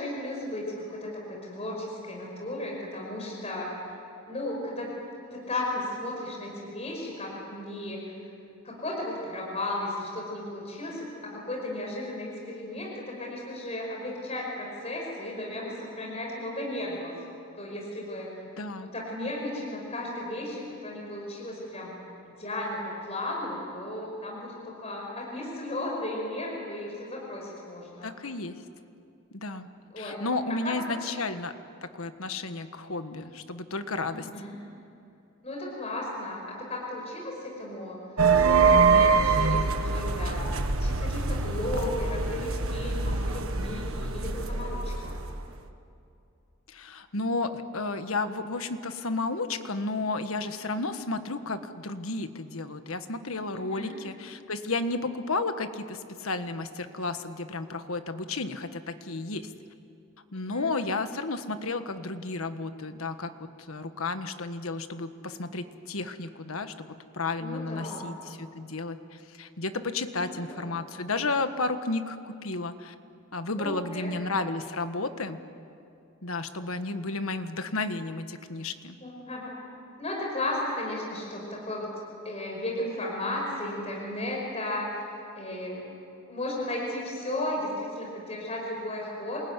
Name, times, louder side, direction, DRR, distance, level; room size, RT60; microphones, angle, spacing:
voice 1, 0.0-3.7 4.3-4.9 5.3-8.1 8.6-11.1 11.3-17.1 17.6-18.3 18.8-21.9 22.4-28.1 29.9-30.2 30.6-30.7 34.1-34.6 35.4-38.0 38.4-40.5 40.8-45.2 53.5-53.9 60.5-60.8 67.4-68.1 70.2-70.7 73.6-74.1 79.0-79.5 80.0-81.9 82.2-85.0 85.4-85.9 86.3-89.4, left 1 dB, 30° left, -2 dB, 5.5 m, -35 dB
voice 2, 18.6-18.9 28.0-28.6 29.3-29.7 30.0-31.5 31.8-34.3 46.7-59.5 60.3-72.9 73.3-75.4 76.2-79.0, left 3 dB, 85° left, 9 dB, 1.5 m, -32 dB
sound 1, 38.2-45.6, right 4 dB, 85° right, 1.5 m, -24 dB
27.5 x 20.5 x 9.8 m, 2.6 s
head